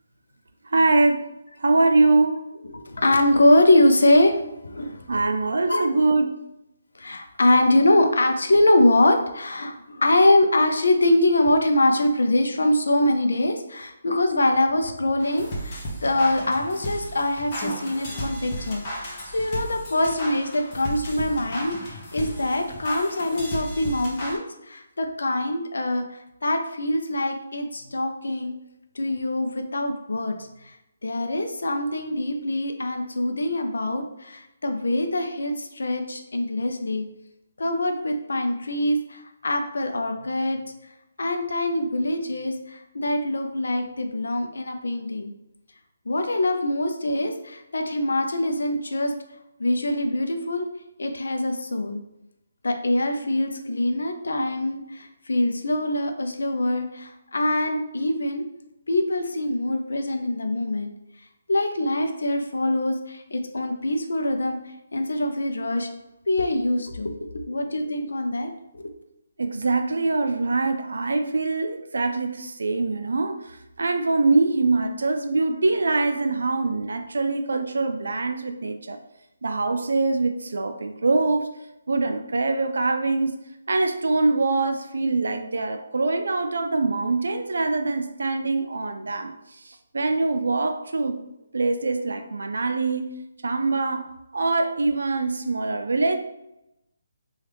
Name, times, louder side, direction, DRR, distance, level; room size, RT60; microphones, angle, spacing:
voice 1, 0.7-1.3 1.6-2.4 5.1-6.4 69.4-79.0 79.4-81.5 81.9-83.4 83.7-89.3 89.6-91.2 91.5-93.1 93.4-96.1, right 3 dB, 80° right, 6 dB, 0.4 m, -23 dB
voice 2, 2.7-5.0 5.7-5.9 7.0-26.1 26.4-28.5 29.0-30.4 31.0-37.0 37.6-40.6 41.2-45.3 46.1-49.1 49.6-50.7 51.0-52.0 52.6-58.4 58.9-60.9 61.5-64.6 64.9-65.9 66.3-68.5 68.8-68.9, left 1 dB, 85° left, 5 dB, 0.4 m, -23 dB
sound 1, 15.2-24.4, equal, 30° left, 0.8 m, -34 dB
2.9 x 2.3 x 3.3 m, 0.88 s
hypercardioid pair, 160°, 0 cm